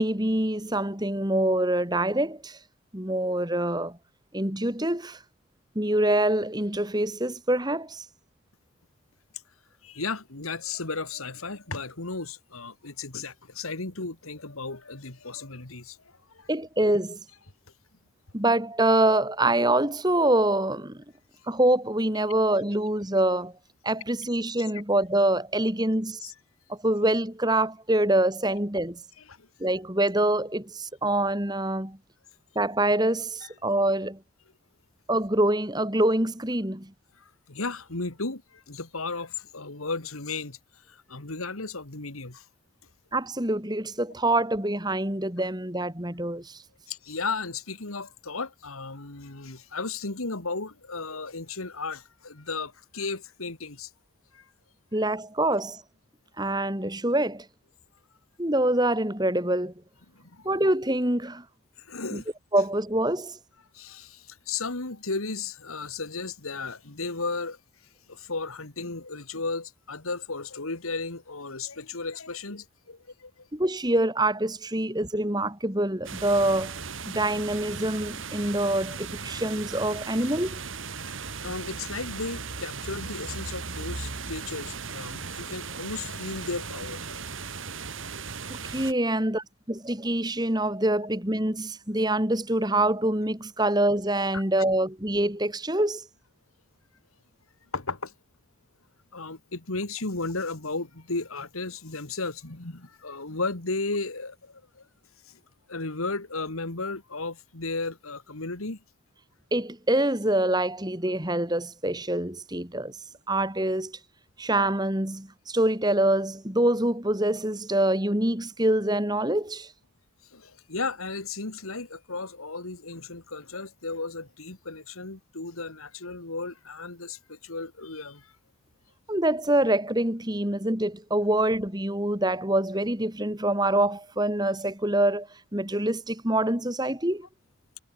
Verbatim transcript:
Maybe something more uh, direct, more uh, intuitive, neural interfaces, perhaps. Yeah, that's a bit of sci-fi, but who knows? Uh, it's exact exciting to think about the possibilities. It is. But uh, I also um, hope we never lose uh, appreciation for the elegance of a well crafted uh, sentence, like whether it's on uh, papyrus or a growing a glowing screen. Yeah, me too. The power of uh, words remains, um, regardless of the medium. Absolutely, it's the thought behind them that matters. Yeah, and speaking of thought, um, I was thinking about uh, ancient art, the cave paintings. Lascaux and Chouette, those are incredible. What do you think their purpose was? Some theories uh, suggest that they were for hunting rituals, other for storytelling or spiritual expressions. The sheer artistry is remarkable. The dynamism in the depictions of animals. Um, it's like they captured the essence of those creatures. Um, you can almost feel their power. Okay, and the sophistication of their pigments, they understood how to mix colors and uh, create textures. Um, it makes you wonder about the artists themselves. Uh, were they revered uh, member of their uh, community? It is uh, likely they held a special status. Artists, shamans, storytellers, those who possessed uh, unique skills and knowledge. Yeah, and it seems like across all these ancient cultures, there was a deep connection to the natural world and the spiritual realm. And that's a recurring theme, isn't it? A world view that was very different from our often uh, secular, materialistic modern society.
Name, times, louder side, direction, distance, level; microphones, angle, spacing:
voice 1, 0.0-2.6 2.9-4.0 4.3-5.2 5.7-8.0 16.5-17.2 18.3-21.0 21.5-23.5 23.8-26.3 26.7-29.0 29.6-32.0 32.5-34.2 35.1-36.9 43.1-46.6 54.9-55.8 56.4-57.5 58.4-59.7 60.4-61.4 62.1-62.2 62.5-63.4 73.5-76.8 77.1-80.6 88.6-96.1 109.5-113.0 113.3-114.0 114.4-119.7 129.1-137.3, right 1 dB, 20° right, 3.1 m, -25 dB
voice 2, 9.8-16.0 16.3-16.5 26.2-26.3 29.3-29.5 37.5-40.6 40.9-42.4 46.9-53.9 54.3-54.4 60.3-60.5 61.8-62.3 63.7-67.6 68.1-73.5 81.0-81.1 81.4-87.3 94.3-94.4 97.7-98.1 99.1-104.8 105.7-108.8 120.3-128.3, left 3 dB, 85° left, 2.5 m, -34 dB
sound 1, 76.0-88.9, right 5 dB, 70° right, 2.4 m, -37 dB
head